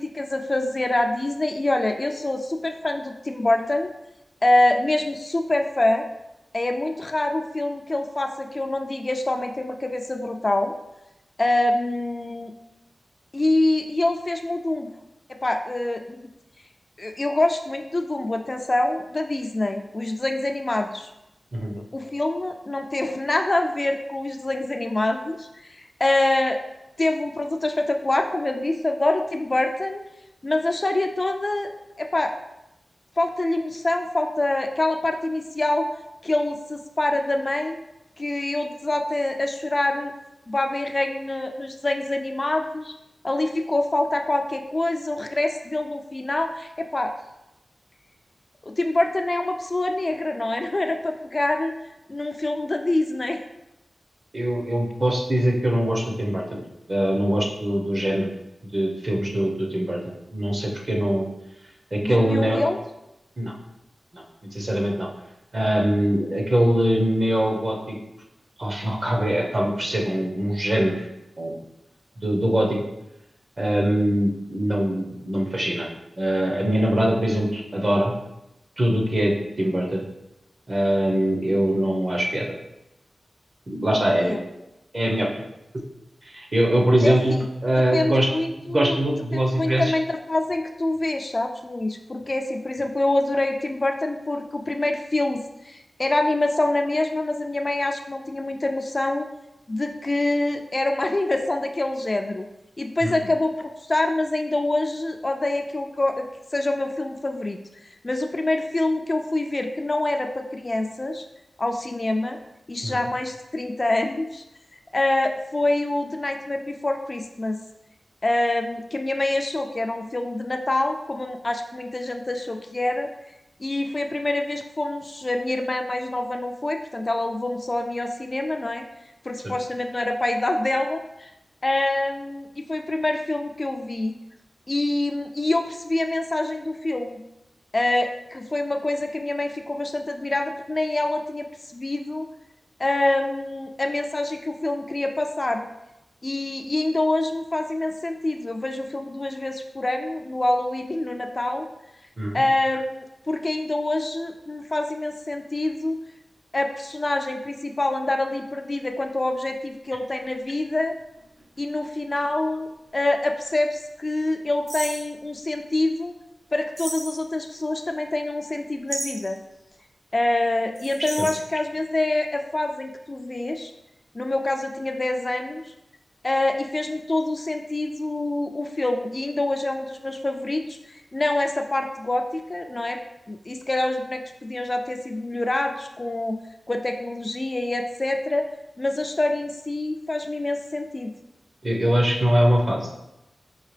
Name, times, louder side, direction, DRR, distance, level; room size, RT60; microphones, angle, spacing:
voice 1, 0.0-3.9 4.4-6.0 6.5-10.7 11.4-12.5 13.3-14.9 15.3-16.2 17.0-21.1 21.9-26.6 27.0-30.0 30.4-31.7 32.0-32.3 33.2-35.9 36.2-37.8 38.2-40.1 40.5-42.9 43.2-47.2 48.6-51.7 52.1-53.4 62.0-62.8 83.9-84.4 87.0-87.2 87.9-89.0 89.3-99.3 99.7-102.5 102.8-106.3 106.5-107.6 108.0-111.3 111.6-112.4 112.7-114.4 114.9-117.6 118.2-123.1 123.6-128.8 129.3-131.3 131.6-134.1 134.7-137.2 137.7-141.5 141.7-142.3 142.8-145.7 146.2-151.7 152.3-156.0 156.5-160.9 161.6-166.1 166.5-169.4 170.1-173.7 174.1-175.6 176.2-183.0 183.3-186.4 186.7-188.5 188.8-191.1, left 2 dB, 35° left, 5 dB, 0.3 m, -25 dB
voice 2, 54.3-56.6 56.9-58.3 58.7-61.3 61.9-62.6 63.4-63.5 64.1-64.2 64.5-65.1 65.5-67.9 68.6-71.1 71.4-71.6 72.2-72.8 73.6-75.9 76.2-78.1 78.8-80.0 80.7-82.5 83.7-84.4 84.9-85.4 86.2-88.3 88.7-89.8 103.0-103.2 112.8-113.0 152.2-152.4 171.2-171.3 191.6-192.9, equal, 40° right, -1 dB, 0.9 m, -22 dB
sound 1, 159.1-159.2 160.1-162.8 163.0-163.1 164.7-165.1 166.8-167.6 168.9-169.4 170.7-171.4, right 1 dB, 65° right, 1.1 m, -34 dB
5.5 x 2.9 x 3.3 m, 0.91 s
wide cardioid pair, 100°, 0 cm